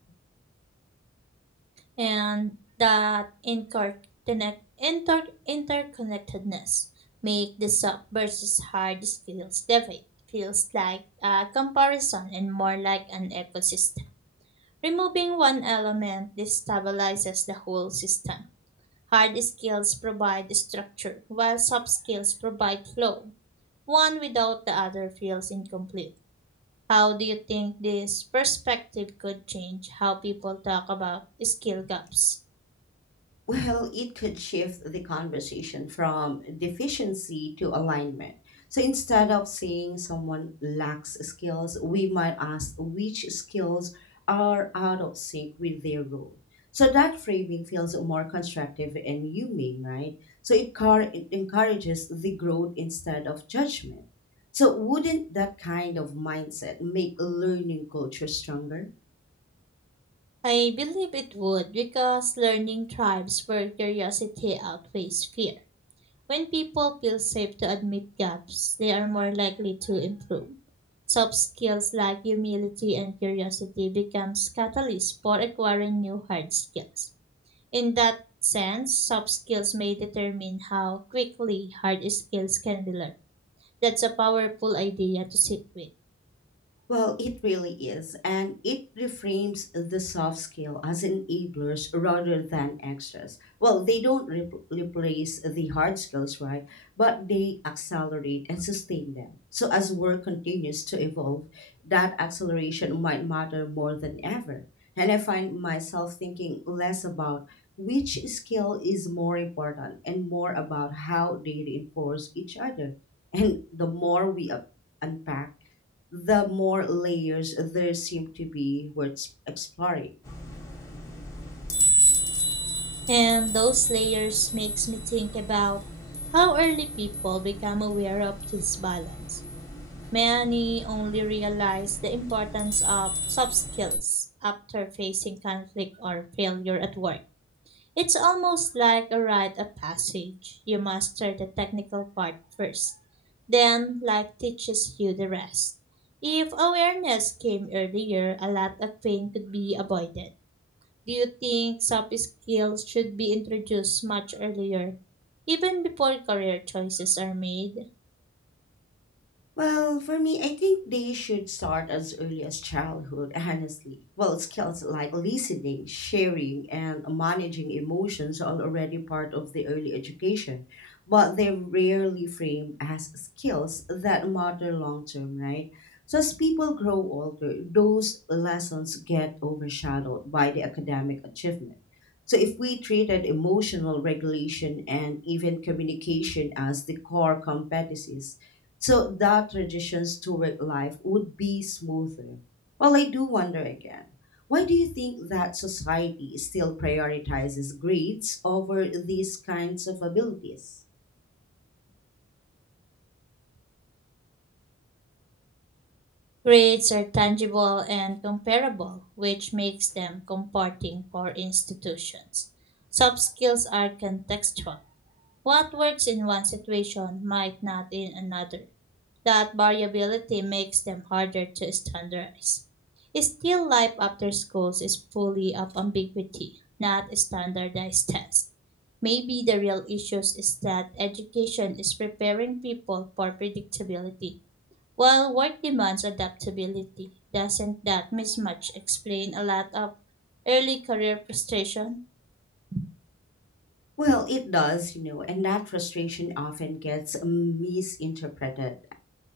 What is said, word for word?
And that interconnect, inter, interconnectedness make the soft versus hard skills debate feels like a comparison and more like an ecosystem. Removing one element destabilizes the whole system. Hard skills provide structure, while soft skills provide flow. One without the other feels incomplete. How do you think this perspective could change how people talk about skill gaps? Well, it could shift the conversation from deficiency to alignment. So instead of saying someone lacks skills, we might ask which skills are out of sync with their role. So that framing feels more constructive and humane, right? So it, car- it encourages the growth instead of judgment. So wouldn't that kind of mindset make learning culture stronger? I believe it would because learning thrives where curiosity outweighs fear. When people feel safe to admit gaps, they are more likely to improve. Soft skills like humility and curiosity becomes catalysts for acquiring new hard skills. In that sense, soft skills may determine how quickly hard skills can be learned. That's a powerful idea to sit with. Well, it really is, and it reframes the soft skill as enablers rather than extras. Well, they don't re- replace the hard skills, right? But they accelerate and sustain them. So, as work continues to evolve, that acceleration might matter more than ever. And I find myself thinking less about which skill is more important and more about how they reinforce each other. And the more we uh, unpack, the more layers there seem to be worth exploring. And those layers makes me think about how early people become aware of this balance. Many only realize the importance of soft skills after facing conflict or failure at work. It's almost like a rite of passage. You master the technical part first, then life teaches you the rest. If awareness came earlier, a lot of pain could be avoided. Do you think soft skills should be introduced much earlier, even before career choices are made? Well, for me, I think they should start as early as childhood, honestly. Well, skills like listening, sharing, and managing emotions are already part of the early education, but they're rarely framed as skills that matter long term, right? So, as people grow older, those lessons get overshadowed by the academic achievement. So, if we treated emotional regulation and even communication as the core competencies, so that transitions toward life would be smoother. Well, I do wonder again, why do you think that society still prioritizes grades over these kinds of abilities? Grades are tangible and comparable, which makes them comforting for institutions. Soft skills are contextual. What works in one situation might not in another. That variability makes them harder to standardize. Still, life after schools is fully of ambiguity, not standardized tests. Maybe the real issue is that education is preparing people for predictability, while work demands adaptability. Doesn't that mismatch explain a lot of early career frustration? Well, it does, you know, and that frustration often gets misinterpreted.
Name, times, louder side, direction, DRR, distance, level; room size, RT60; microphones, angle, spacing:
voice 1, 2.0-2.5 2.8-3.9 4.3-4.5 4.8-6.8 7.2-10.0 10.3-13.9 14.8-18.4 19.1-23.3 23.9-26.1 26.9-32.3 60.4-65.5 66.3-70.6 71.1-77.1 77.7-78.2 78.4-83.1 83.8-85.9 123.1-125.8 126.3-129.4 130.1-137.2 138.0-142.3 142.6-142.9 143.5-145.7 146.2-150.3 151.1-154.9 155.5-157.9 206.4-212.4 212.9-214.8 215.5-218.6 219.2-222.6 223.1-226.5 226.8-228.4 229.0-234.3 235.0-237.1 237.3-239.9 240.5-242.0 242.7-242.9, right 4 dB, 30° right, 9 dB, 0.4 m, -26 dB
voice 2, 33.5-38.3 38.7-43.9 44.3-46.3 46.7-50.1 50.4-54.0 54.5-58.9 86.9-93.3 93.6-94.4 94.7-104.6 105.0-107.4 107.8-112.9 113.3-114.6 115.0-115.5 116.1-119.3 119.6-120.1 159.6-173.1 173.4-175.6 176.1-181.7 182.3-188.3 188.8-192.4 192.8-194.0 194.5-200.6 244.0-248.9, left 3 dB, 60° left, 6 dB, 0.7 m, -27 dB
sound 1, 120.3-134.0, equal, 15° left, 0.7 m, -30 dB
5.4 x 2.2 x 2.6 m, 0.30 s
head